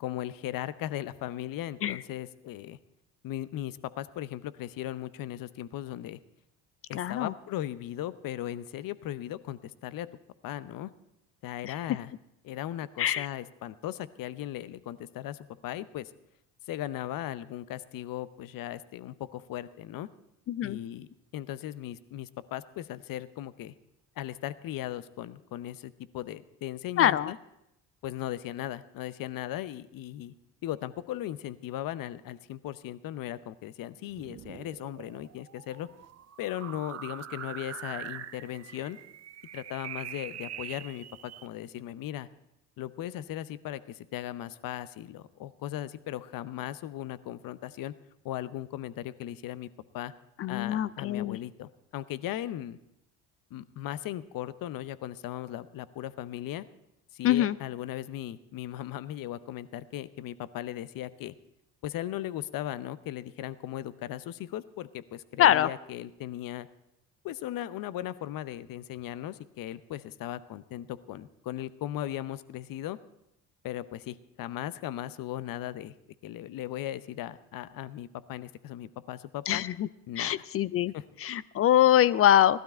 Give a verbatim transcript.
como el jerarca de la familia. Entonces, eh, mi mis papás, por ejemplo, crecieron mucho en esos tiempos donde estaba Claro. prohibido, pero en serio prohibido contestarle a tu papá, ¿no? O sea, era era una cosa espantosa que alguien le le contestara a su papá y, pues, se ganaba algún castigo, pues, ya, este, un poco fuerte, ¿no? Ujú. Y entonces mis mis papás, pues, al ser como que al estar criados con con ese tipo de de Claro. enseñanza, pues, no decían nada, no decían nada y y digo, tampoco lo incentivaban al al cien por ciento, no era como que decían: "Sí, o sea, eres hombre, ¿no? Y tienes que hacerlo", pero no, digamos que no había esa intervención y trataba más de de apoyarme mi papá, como de decirme: "Mira, lo puedes hacer así para que se te haga más fácil", o o cosas así, pero jamás hubo una confrontación o algún comentario que le hiciera mi papá Ah, a a mi okey. abuelito. Aunque ya en m más en corto, ¿no? Ya cuando estábamos la la pura familia, sí, Ujú. alguna vez mi mi mamá me llegó a comentar que que mi papá le decía que, pues, a él no le gustaba, ¿no? Que le dijeran cómo educar a sus hijos porque, pues, Claro. creía que él tenía, pues, una una buena forma de de enseñarnos y que él, pues, estaba contento con con el cómo habíamos crecido. Pero, pues sí, jamás, jamás hubo nada de de que le le voy a decir a a a mi papá, en este caso, mi papá a su papá, nada. Sí, sí. Uy, guau.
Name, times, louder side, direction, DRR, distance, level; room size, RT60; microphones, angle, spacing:
voice 1, 0.0-2.8 3.2-6.2 6.9-10.1 10.4-10.9 11.4-12.1 12.4-16.1 16.7-20.1 20.6-23.7 24.2-27.4 28.0-30.3 30.6-35.9 36.4-39.0 39.5-42.3 42.8-48.0 48.2-49.7 49.9-50.1 50.5-52.8 53.5-56.6 57.1-61.3 61.8-66.7 67.2-73.0 73.6-76.0 76.2-79.6 80.1-80.5 80.9-81.0, left 13 dB, 50° left, 16 dB, 0.8 m, -37 dB
voice 2, 6.9-7.3 11.6-11.7 13.0-13.3 20.5-20.8 27.0-27.3 50.4-51.4 57.2-57.5 65.4-65.7 79.5-79.9 80.2-80.9 81.2-82.6, left 11 dB, 35° left, 18 dB, 0.4 m, -24 dB
sound 1, 34.1-41.5, right 10 dB, 40° right, 0.8 m, -43 dB
16.0 x 12.0 x 4.4 m, 0.84 s
hypercardioid pair, 65°, 42 cm